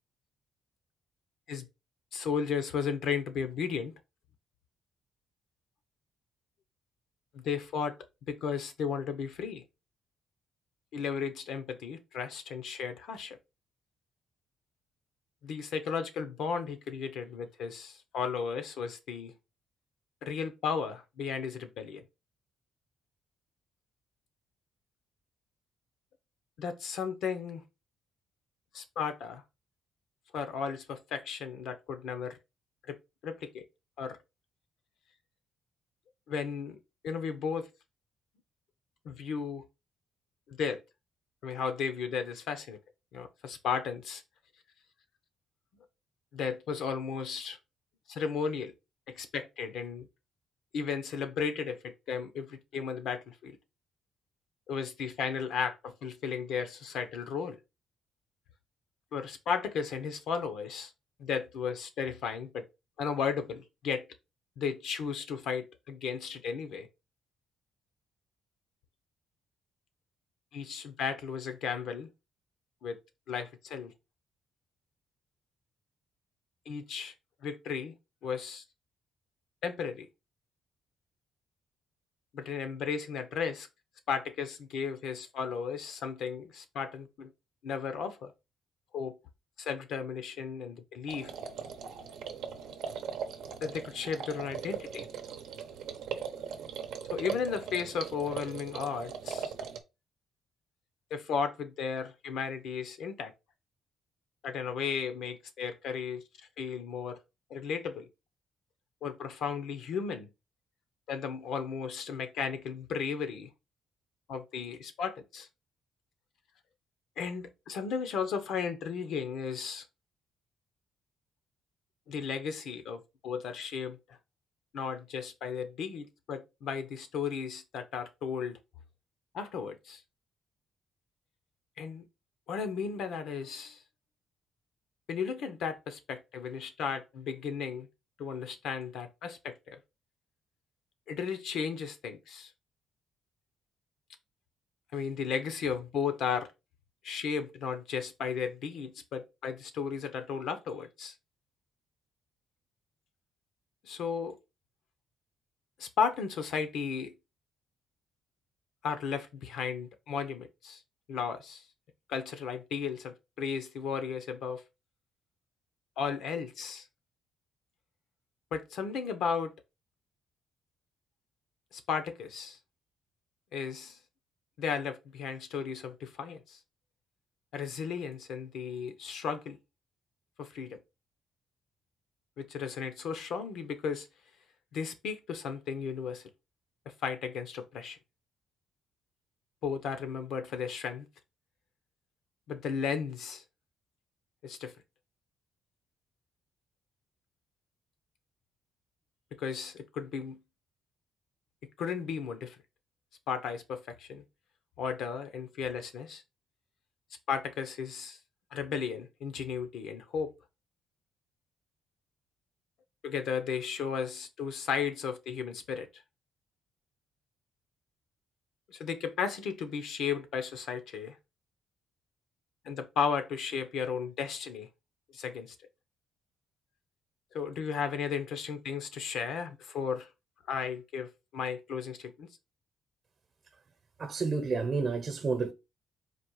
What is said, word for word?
His soldiers wasn't trained to be obedient. They fought because they wanted to be free. He leveraged empathy, trust, and shared hardship. The psychological bond he created with his followers was the real power behind his rebellion. That's something Sparta, for all its perfection, that could never rep- replicate. Or when you know we both view death, I mean, how they view death is fascinating. You know, for Spartans, death was almost ceremonial, expected, and even celebrated if it came if it came on the battlefield. It was the final act of fulfilling their societal role. For Spartacus and his followers, death was terrifying but unavoidable, yet they choose to fight against it anyway. Each battle was a gamble with life itself. Each victory was temporary, but in embracing that risk, Spartacus gave his followers something Spartan could never offer: hope, self determination, and the belief that they could shape their own identity. So, even in the face of overwhelming odds, they fought with their humanities intact. That, in a way, makes their courage feel more relatable, more profoundly human than the almost mechanical bravery of the Spartans. And something which I also find intriguing is the legacy of both are shaped not just by their deeds, but by the stories that are told afterwards. And what I mean by that is when you look at that perspective, when you start beginning to understand that perspective, it really changes things. I mean, the legacy of both are shaped not just by their deeds, but by the stories that are told afterwards. So, Spartan society are left behind monuments, laws, cultural ideals that praise the warriors above all else. But something about Spartacus is they are left behind stories of defiance, resilience, and the struggle for freedom, which resonate so strongly because they speak to something universal: a fight against oppression. Both are remembered for their strength, but the lens is different because it could be it couldn't be more different. Sparta is perfection, order, and fearlessness. Spartacus is rebellion, ingenuity, and hope. Together, they show us two sides of the human spirit. So, the capacity to be shaped by society and the power to shape your own destiny is against it. So, do you have any other interesting things to share before I give my closing statements? Absolutely. I mean, I just wanted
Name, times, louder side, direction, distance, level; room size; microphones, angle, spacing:
voice 1, 2.1-3.9 7.3-8.0 8.3-9.6 10.9-13.4 15.4-19.3 20.2-22.0 26.6-27.6 28.7-29.4 30.3-32.4 32.9-33.0 33.2-33.6 34.0-34.2 36.3-36.8 37.0-37.7 39.0-39.6 40.5-40.8 41.4-42.8 43.1-44.2 46.3-47.6 48.1-48.7 49.1-50.1 50.7-53.6 54.7-57.6 59.1-60.9 61.2-62.7 63.0-64.0 64.6-66.9 70.5-72.1 72.8-73.0 73.3-73.9 76.7-77.1 77.4-77.9 78.2-78.6 79.6-80.1 82.3-83.7 84.1-87.3 87.6-88.3 88.9-89.2 89.6-91.3 93.6-95.1 97.1-99.5 101.1-103.3 104.4-106.2 106.6-107.2 107.5-108.1 109.0-110.3 111.1-113.5 114.3-115.5 117.2-119.8 122.1-124.0 124.7-128.6 129.3-130.0 131.8-132.0 132.5-133.8 135.1-137.9 138.2-139.8 141.1-142.5 144.9-146.5 147.0-151.1 153.8-154.4 155.8-157.1 158.8-160.8 161.1-161.6 162.1-164.6 166.0-166.9 168.5-169.5 171.7-172.6 173.5-174.0 174.6-176.6 177.5-179.6 180.4-180.8 182.4-184.1 184.7-186.2 187.0-188.0 189.6-191.1 192.5-193.4 194.4-194.7 199.4-200.4 201.8-202.6 203.3-204.2 204.8-206.2 207.3-208.2 208.5-210.3 213.0-215.9 218.7-221.2 222.6-224.7 225.1-225.5 227.3-230.1 230.5-232.3, left 6 dB, 80° left, 0.8 m, -35 dB
sound 1, 91.1-99.8, right 7 dB, 85° right, 0.7 m, -39 dB
voice 2, 234.0-235.5, right 4 dB, 45° right, 0.8 m, -30 dB
4.1 x 2.4 x 4.6 m
cardioid pair, 90°, 0 cm